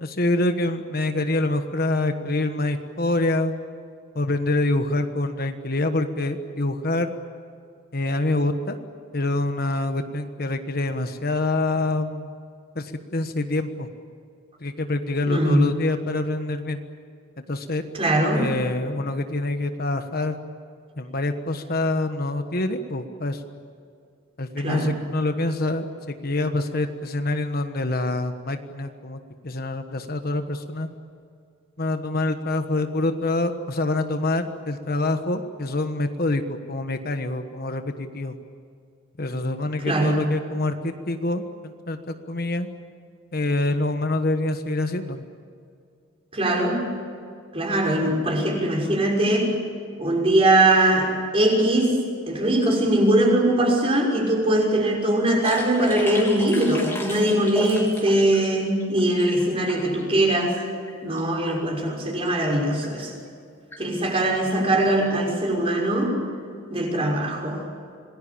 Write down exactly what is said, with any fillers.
Así yo creo que me dedicaría a lo mejor a escribir más historia o aprender a dibujar con tranquilidad, porque dibujar eh, a mí me gusta, pero es una cuestión que requiere demasiada persistencia y tiempo, porque hay que practicarlo todos los Mm, días para aprender bien. Entonces, claro. eh, uno que tiene que trabajar en varias cosas no tiene tiempo para eso. Al final, si es que Claro. uno lo piensa, si es que llega a pasar este escenario en donde las máquinas como que empiezan a reemplazar a todas las personas, van a tomar el trabajo de puro trabajo, o sea, van a tomar el trabajo que son metódicos, como mecánicos, como repetitivos. Pero se supone que todo lo que es Claro. como artístico, entre estas comillas, eh, los humanos deberían seguir haciendo. Claro. Claro. Y, por ejemplo, imagínate un día X rico sin ninguna preocupación y tú puedes tener toda una tarde para leer un libro y nadie moleste y en el escenario que tú quieras. No, yo lo encuentro, sería maravilloso eso. Que le sacaran esa carga al al ser humano del trabajo.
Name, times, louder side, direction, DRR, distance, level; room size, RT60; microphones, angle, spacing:
voice 1, 0.0-3.5 4.1-7.1 7.9-8.8 9.1-12.3 12.7-13.9 14.6-16.8 17.5-17.8 18.3-20.4 21.0-23.4 24.4-30.9 31.8-38.4 39.2-42.7 43.3-45.2, left 2 dB, 50° left, 8 dB, 1.3 m, -26 dB
voice 2, 15.3-15.7 17.9-18.5 24.6-24.9 39.8-40.2 46.3-46.8 47.5-49.5 50.0-51.9 52.3-60.5 61.0-63.1 63.8-66.1 66.7-67.6, right 1 dB, 30° right, 0 dB, 6.0 m, -21 dB
sound 1, 55.4-58.5 58.8-60.0 60.6-60.7 60.9-61.2 61.5-61.6 62.3-62.5 62.8-63.1 63.7-63.8 64.2-64.3, left 1 dB, 10° left, 3.6 m, -34 dB
26.5 x 20.0 x 8.6 m, 2.4 s
head